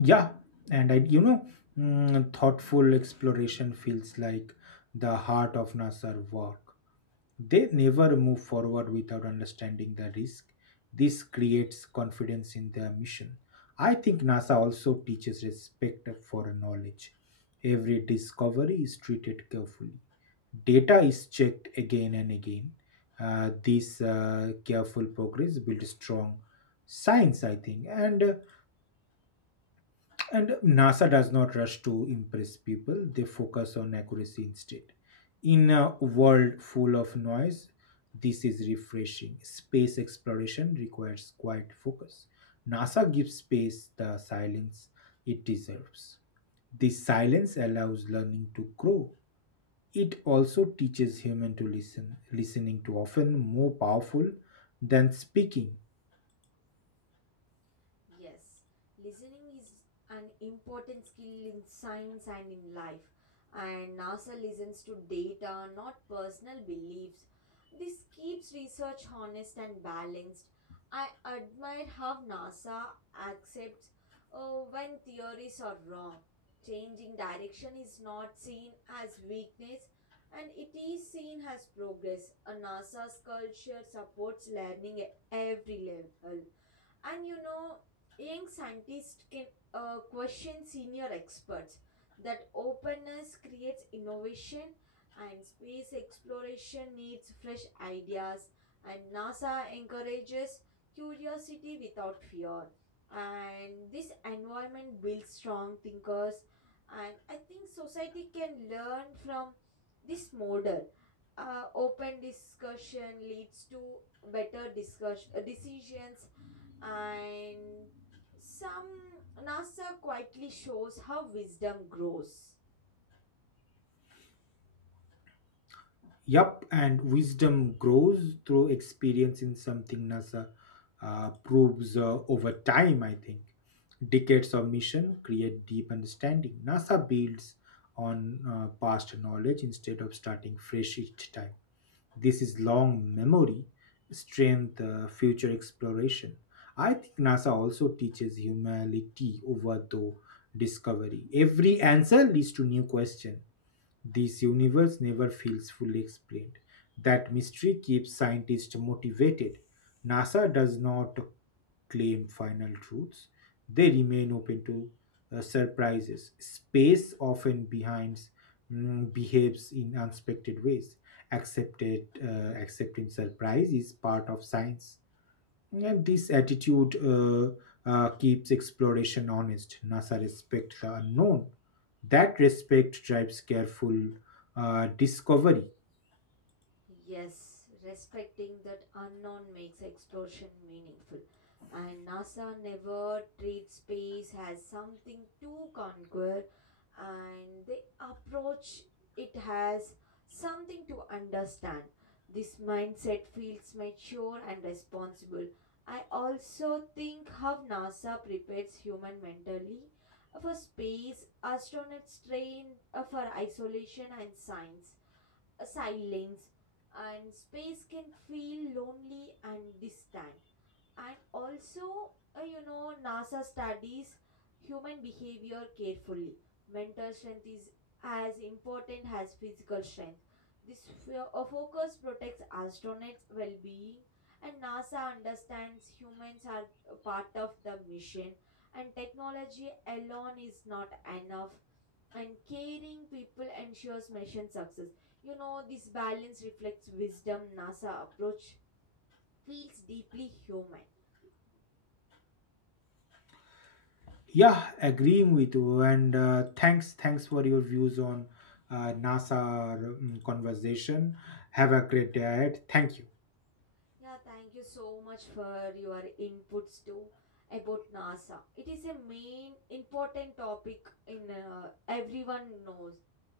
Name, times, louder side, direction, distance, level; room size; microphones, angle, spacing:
voice 1, 0.0-6.6 7.4-10.3 10.9-13.3 13.8-17.1 17.6-20.0 20.5-22.7 23.2-26.4 26.9-28.5 30.2-34.8 35.4-37.7 38.1-42.0 42.7-44.7 45.3-46.1 46.7-49.1 49.9-54.4 54.8-55.8 126.3-130.5 131.0-133.4 134.0-137.5 138.0-141.5 142.2-143.6 144.1-146.3 146.6-153.4 154.0-156.5 157.0-159.6 160.0-161.3 161.9-163.2 163.7-164.9 165.3-168.3 168.7-170.9 171.3-174.9 175.7-177.6 177.9-181.5 182.0-184.2 184.6-185.7 254.3-258.3 258.7-263.0, left 5 dB, 80° left, 1.8 m, -28 dB
voice 2, 58.1-58.4 59.0-59.8 60.1-70.3 70.7-73.8 74.1-76.2 76.6-79.9 80.3-87.8 88.2-91.8 92.2-100.6 100.9-102.7 103.1-109.5 110.0-111.1 111.4-117.9 118.4-122.5 186.9-198.9 199.2-205.5 205.9-215.3 215.6-216.5 216.9-220.4 221.0-222.1 222.3-224.1 224.6-226.3 226.7-227.7 228.0-241.6 242.1-244.9 245.2-248.5 249.4-250.8 264.0-267.1 267.5-270.8 271.1-273.0, left 2 dB, 60° left, 3.4 m, -42 dB
8.2 x 5.4 x 4.1 m
omnidirectional pair, 1.1 m